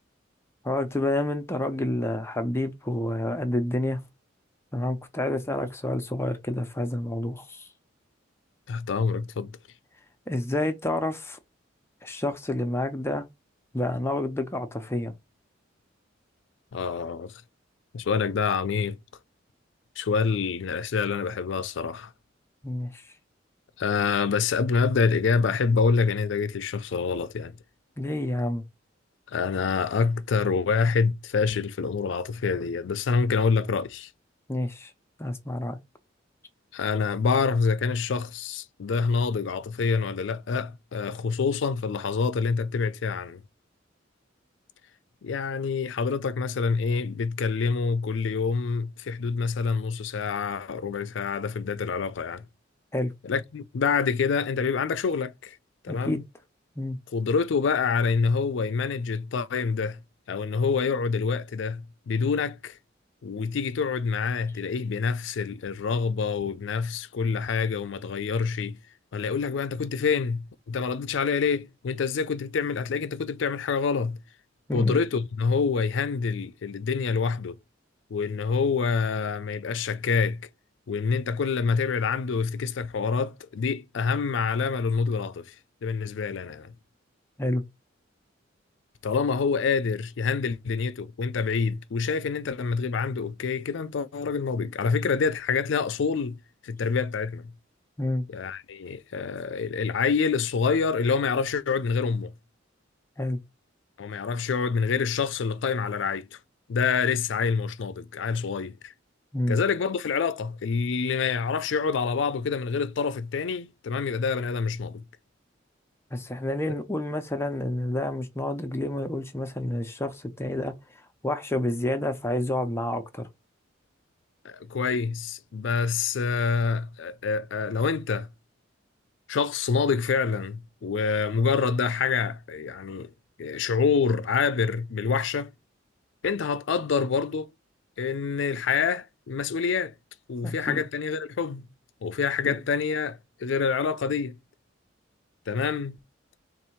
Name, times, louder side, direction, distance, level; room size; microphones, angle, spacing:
voice 1, 0.6-4.0 4.7-7.7 10.3-11.4 12.0-13.2 13.7-15.1 22.6-23.1 28.0-28.6 34.5-34.9 35.2-35.8 52.9-53.1 55.9-56.2 56.8-57.0 74.7-74.9 87.4-87.6 98.0-98.3 103.2-103.4 109.3-109.6 116.1-120.7 121.2-123.3 140.4-140.8 142.4-142.6, left 1 dB, 15° left, 0.5 m, -29 dB
voice 2, 8.7-9.6 16.7-17.4 17.9-19.0 20.0-22.1 23.8-27.6 29.3-34.1 36.7-43.4 45.2-52.5 53.2-55.5 55.8-56.2 57.1-60.0 60.3-62.8 63.2-68.8 69.1-74.2 74.7-77.6 78.1-80.4 80.9-85.5 85.8-86.7 89.0-97.5 98.3-102.3 104.0-106.4 106.7-108.9 109.5-115.0 124.4-128.3 129.3-133.1 133.4-135.5 136.2-137.5 138.0-139.9 140.3-141.7 142.0-144.4 145.5-146.0, left 5 dB, 65° left, 0.4 m, -26 dB
3.7 x 2.6 x 4.4 m
head